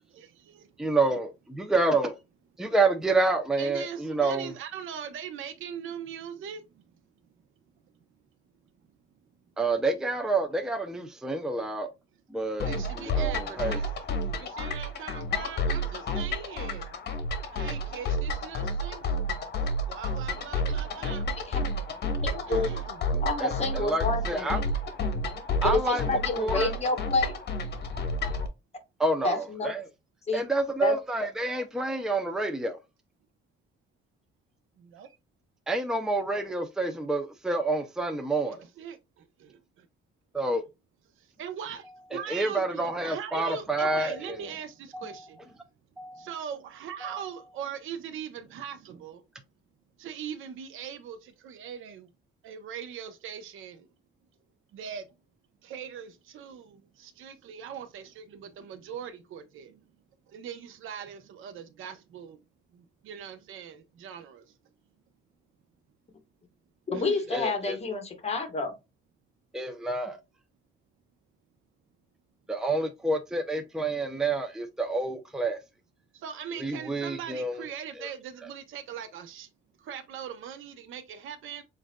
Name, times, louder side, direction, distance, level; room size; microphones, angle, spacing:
voice 1, 0.0-0.9 3.6-6.9 12.7-13.9 14.2-16.9 17.5-19.3 19.7-21.3 22.2-23.0 34.8-35.2 38.4-39.9 41.2-45.4 46.1-49.2 50.0-52.1 52.4-53.9 54.7-55.1 55.6-59.8 60.3-62.4 62.7-64.6 66.9-67.3 76.1-79.5 79.8-81.6, right 8 dB, 85° right, 0.8 m, -41 dB
voice 2, 0.8-2.2 2.6-4.5 9.6-11.9 12.3-12.7 13.0-13.8 23.1-24.6 25.6-26.8 29.0-29.9 30.3-32.8 35.7-38.6 40.3-40.6 42.1-44.4 44.9-45.2 46.0-46.3 47.0-47.2 67.3-67.8 69.5-70.2 72.5-75.6 76.5-77.7 78.0-78.1, right 2 dB, 5° right, 0.5 m, -28 dB
sound 1, 12.6-28.5, left 1 dB, 55° left, 1.0 m, -30 dB
voice 3, 22.2-22.7 23.2-24.6 25.6-27.4 29.2-29.7 30.3-30.4 30.8-30.9 66.9-68.7, left 3 dB, 30° left, 1.2 m, -29 dB
7.4 x 2.6 x 2.2 m
cardioid pair, 125°, 20 cm